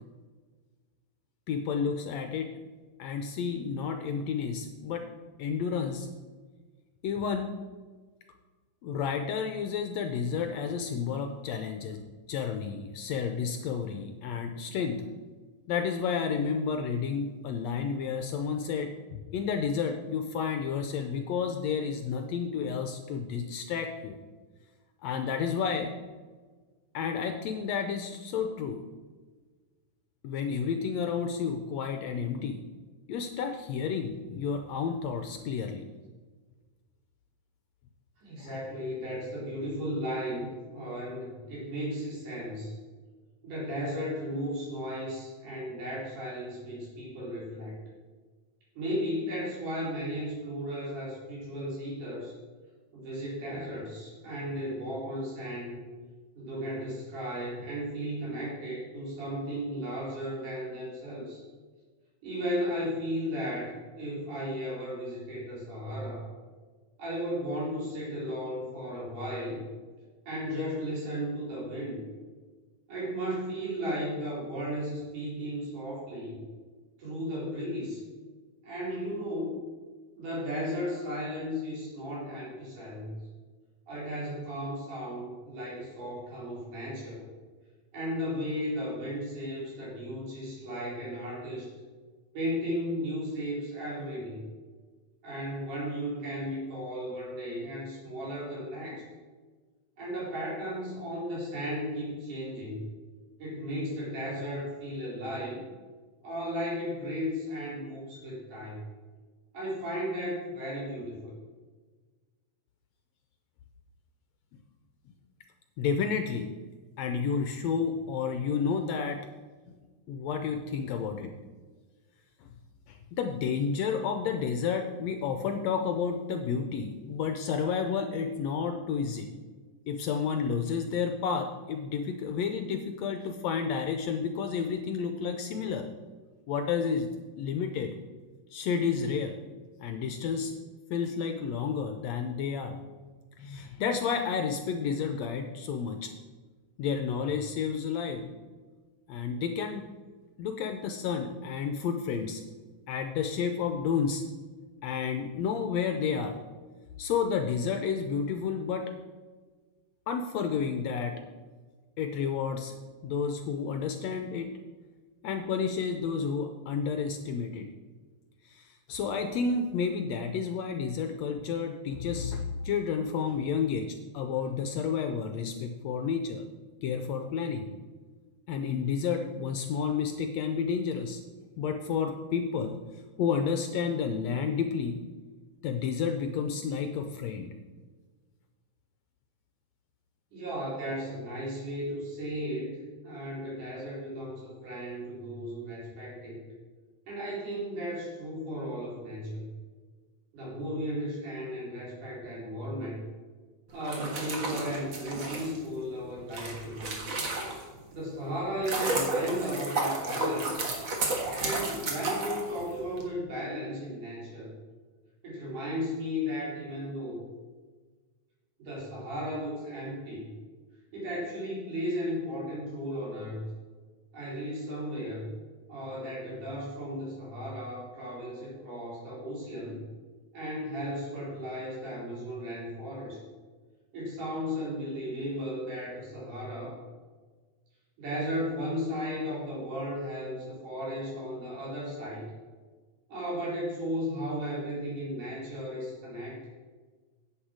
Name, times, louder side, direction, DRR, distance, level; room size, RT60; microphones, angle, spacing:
voice 1, 1.5-2.5 3.0-5.0 5.4-6.1 7.0-7.6 8.8-12.0 12.3-15.1 15.7-24.2 25.0-25.9 26.9-28.9 30.2-32.6 33.1-35.9 38.4-38.6 115.8-116.5 117.0-119.2 120.1-121.3 122.9-129.3 129.9-135.9 136.5-137.1 137.4-137.9 138.5-139.3 139.8-140.5 140.9-142.8 143.4-146.1 146.8-148.3 149.1-149.9 150.4-152.4 152.9-154.2 154.8-156.4 157.0-158.9 160.1-161.2 162.0-162.7 163.0-164.5 165.2-167.7 168.4-176.4 176.8-177.7 178.5-181.2 181.6-182.8 183.2-185.0 185.6-187.5, left 6 dB, 75° left, 6 dB, 1.6 m, -31 dB
voice 2, 38.2-42.7 43.4-47.8 48.8-52.3 52.9-55.9 56.4-61.4 62.2-66.3 67.0-69.6 70.3-72.0 72.9-76.4 77.0-78.0 78.6-79.6 80.2-83.1 83.9-87.3 87.9-91.7 92.3-94.4 95.2-99.1 100.0-102.8 103.4-105.6 106.2-108.8 109.5-111.3 190.3-196.4 197.1-199.5 200.3-203.0 203.7-207.0 207.9-210.7 211.3-214.5 215.2-217.2 218.6-220.3 220.9-223.5 224.1-225.2 225.7-229.8 230.3-233.2 233.9-236.8 238.0-242.2 243.1-246.5, equal, 80° right, -7 dB, 5.1 m, -35 dB
sound 1, 203.7-207.8 208.3-213.0, right 2 dB, 45° right, 1.9 m, -32 dB
10.0 x 8.1 x 4.9 m, 1.4 s
omnidirectional pair, 3.5 m